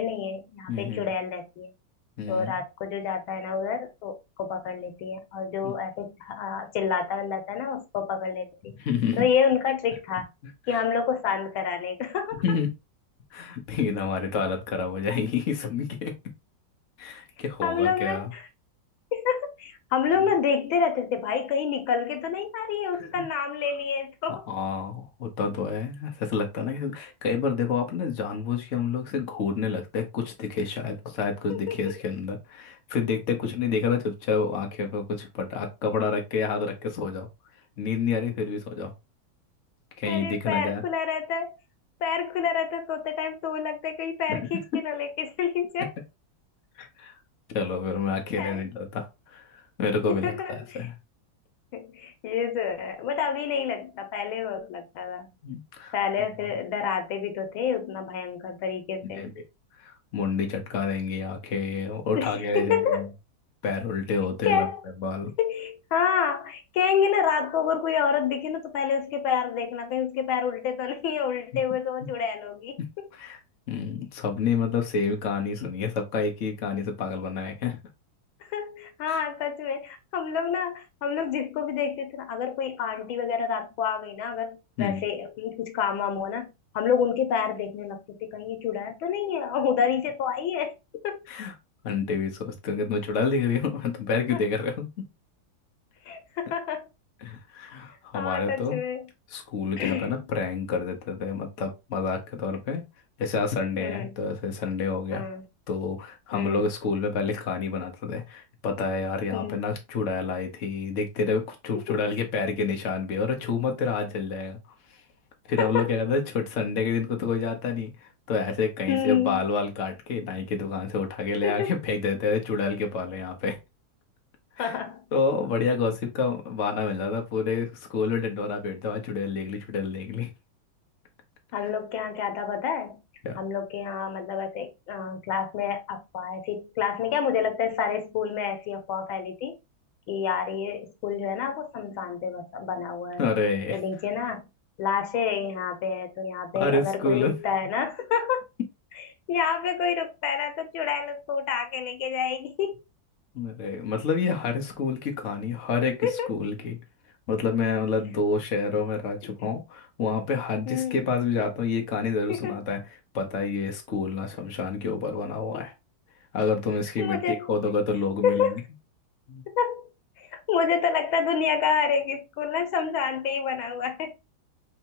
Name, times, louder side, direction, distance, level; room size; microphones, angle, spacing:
voice 1, 0.0-1.7 2.3-8.7 9.2-10.3 10.7-12.4 17.6-18.5 19.1-24.4 31.5-31.9 40.1-41.5 42.0-45.9 48.4-48.6 50.2-50.8 51.7-55.3 55.9-59.3 62.1-63.1 64.4-64.8 65.4-73.1 78.5-90.7 91.0-91.2 96.1-96.9 98.1-99.1 99.8-100.2 103.8-104.1 105.1-105.4 106.3-106.7 109.3-109.7 111.9-112.0 115.6-115.9 118.9-119.4 121.4-121.7 124.6-125.0 131.5-133.0 133.4-139.5 140.1-143.2 143.7-144.5 144.8-148.4 149.3-152.8 156.0-156.3 160.7-161.1 162.3-162.5 167.0-167.5 168.2-168.6 169.5-169.9 170.2-174.2, left 7 dB, 90° left, 1.6 m, -28 dB
voice 2, 0.7-1.0 2.2-2.6 5.6-5.7 8.8-9.3 10.7-10.8 12.4-12.7 13.3-16.1 17.0-18.3 23.0-23.1 24.5-37.3 37.8-38.9 40.0-40.8 44.3-44.5 44.7-44.8 46.8-47.1 47.5-51.0 55.4-55.9 59.2-59.3 59.8-63.1 63.6-64.7 65.0-65.3 72.8-72.9 73.2-73.4 73.7-77.8 79.1-79.2 84.8-85.0 91.3-91.5 91.8-95.0 97.2-98.8 99.3-102.8 103.2-105.2 105.7-114.6 115.5-123.6 124.6-124.8 125.1-130.3 133.2-133.4 143.2-143.8 146.6-147.3 153.3-156.8 157.3-162.8 163.1-165.7 166.3-168.6 169.3-169.4, left 5 dB, 50° left, 1.0 m, -28 dB
4.5 x 2.7 x 2.9 m
omnidirectional pair, 2.1 m